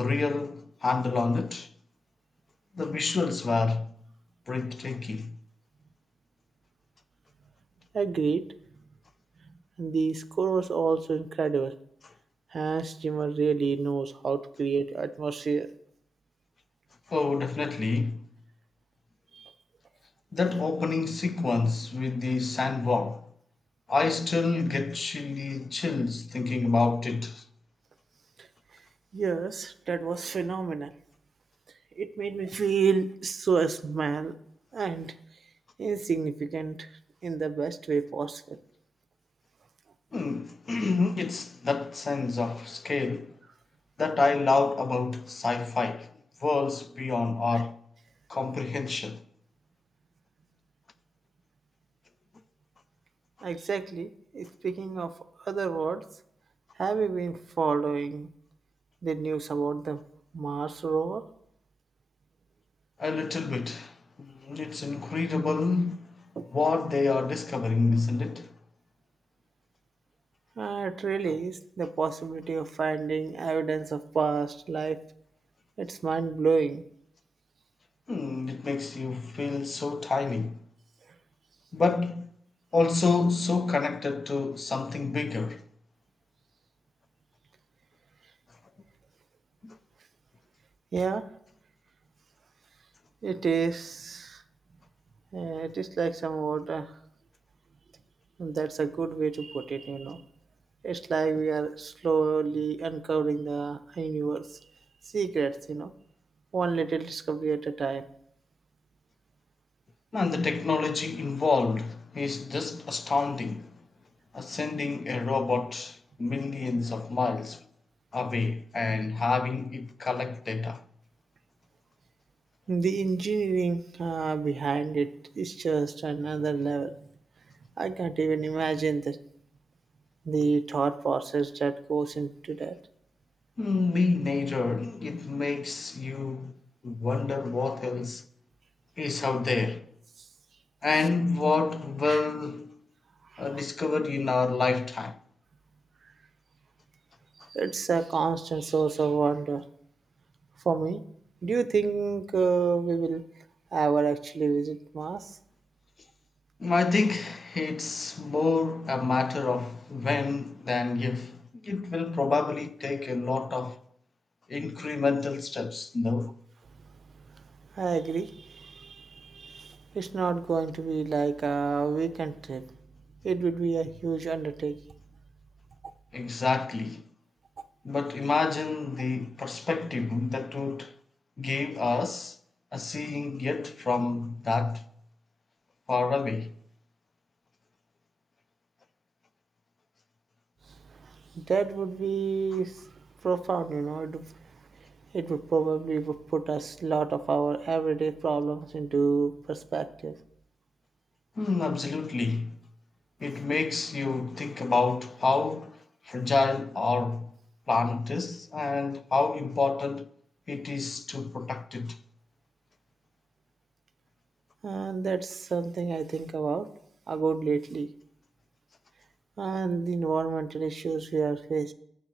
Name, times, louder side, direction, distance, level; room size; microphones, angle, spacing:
voice 1, 0.0-1.7 2.7-3.9 4.5-5.4 17.1-18.2 20.3-23.2 23.9-27.4 40.1-43.4 44.0-46.1 46.4-47.8 48.3-49.2 63.0-68.5 78.1-80.6 81.7-82.3 82.7-85.6 89.6-89.8 110.1-113.8 114.3-117.6 118.1-120.8 133.6-136.5 136.8-138.2 139.0-139.9 140.8-142.8 143.4-145.2 147.4-147.5 156.6-163.8 164.5-166.3 176.1-177.0 177.8-180.9 181.4-182.4 182.7-184.8 185.9-186.5 201.4-202.6 203.2-207.3 207.7-210.1 210.5-212.0, left 4 dB, 35° left, 0.4 m, -28 dB
voice 2, 7.9-8.4 9.8-11.7 12.5-15.7 19.3-19.5 29.1-30.9 32.0-34.3 34.7-35.1 35.8-36.9 37.2-38.6 53.4-55.1 55.4-56.0 56.8-58.3 59.0-60.0 60.3-61.2 66.4-66.5 70.6-75.0 75.8-76.8 90.9-91.2 93.2-94.4 95.3-96.9 98.4-100.2 100.8-104.5 105.1-105.9 106.5-108.0 122.7-125.1 125.4-127.0 127.8-129.2 130.2-132.8 142.1-142.2 143.3-143.4 147.4-149.6 150.7-151.0 151.4-153.2 153.7-155.4 167.3-167.4 167.7-172.6 173.2-174.7 191.0-192.9 193.2-194.3 195.1-200.2 214.6-216.7 217.1-217.9 219.4-221.7, right 5 dB, 50° right, 0.5 m, -29 dB
14.0 x 7.3 x 3.1 m
wide cardioid pair, 170°, 0 cm